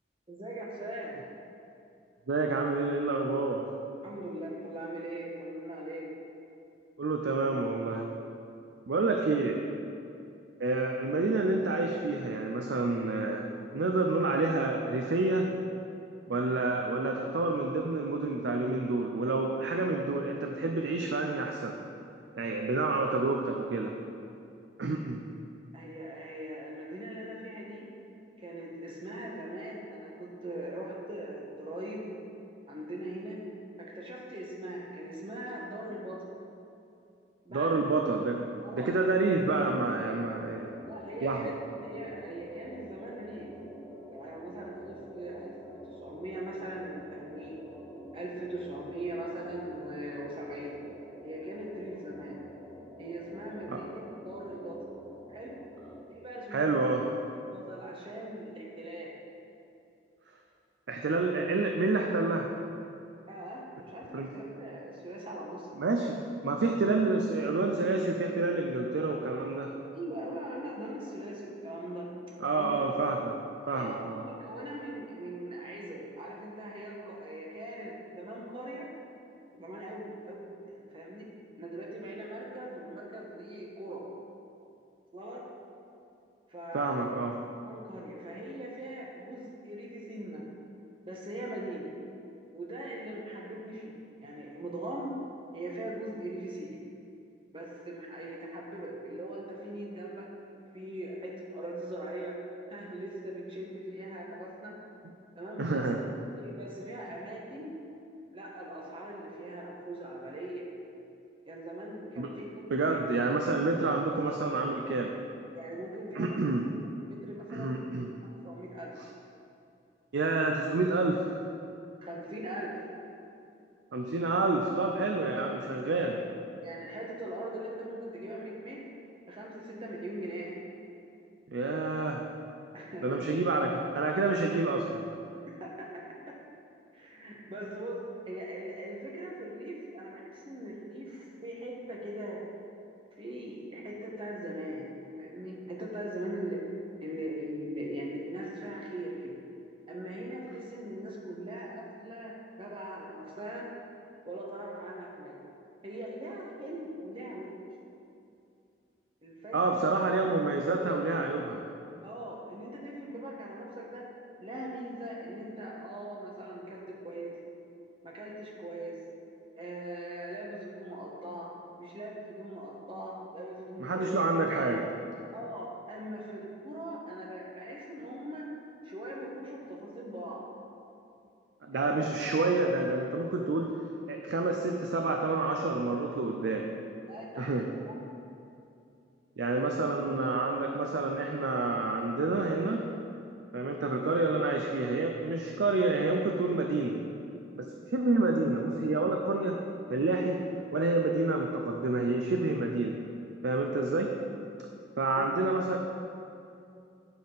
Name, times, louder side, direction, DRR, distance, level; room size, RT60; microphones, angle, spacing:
voice 1, 0.3-1.2 4.0-6.1 25.7-27.9 28.4-32.1 32.7-33.4 33.8-36.3 37.4-37.8 38.6-38.9 40.9-41.5 41.8-43.5 44.1-47.7 48.1-50.8 51.2-52.4 53.0-54.8 55.3-55.5 56.1-56.8 57.5-59.2 63.3-65.7 69.9-72.1 72.6-72.7 73.7-78.9 79.5-81.3 81.6-84.1 85.1-85.4 86.5-87.0 87.5-90.4 91.0-91.9 92.5-93.9 94.2-95.2 95.5-96.8 97.5-100.3 100.7-102.4 102.7-104.7 105.3-105.9 106.3-107.7 108.3-110.7 111.5-113.0 115.5-116.5 116.9-117.8 118.4-118.9 122.0-122.8 124.1-124.2 125.9-126.2 126.6-128.8 129.3-130.6 132.7-133.2 135.6-136.3 136.9-142.4 143.2-146.6 147.0-149.4 149.9-153.7 154.2-155.4 155.8-157.5 159.2-159.8 162.0-164.0 164.4-167.4 168.0-169.0 169.5-171.5 171.8-174.2 175.3-178.4 178.8-180.4 181.8-182.0 187.1-187.9 205.2-205.3, right 1 dB, 30° right, -2 dB, 1.2 m, -41 dB
voice 2, 2.3-3.6 7.0-8.1 8.9-9.6 10.6-15.5 16.3-21.7 22.3-23.9 24.8-25.2 37.5-38.5 38.7-40.8 41.2-41.5 53.7-53.8 56.5-57.1 60.9-62.5 64.1-64.3 65.8-69.7 72.4-73.4 73.7-74.2 86.7-87.4 105.6-106.0 112.2-112.3 112.7-115.1 116.2-116.7 117.5-118.1 120.1-121.2 123.9-126.2 131.5-132.2 133.0-135.0 159.5-161.6 173.8-174.9 181.6-183.7 184.1-186.7 187.4-187.7 189.4-192.8 193.5-197.0 197.6-199.6 199.9-200.4 200.7-203.0 203.4-204.1 205.0-205.8, right 3 dB, 85° right, 3 dB, 0.5 m, -29 dB
sound 1, 38.6-56.0, equal, 10° left, 0.7 m, -48 dB
8.4 x 6.8 x 4.0 m, 2.6 s
head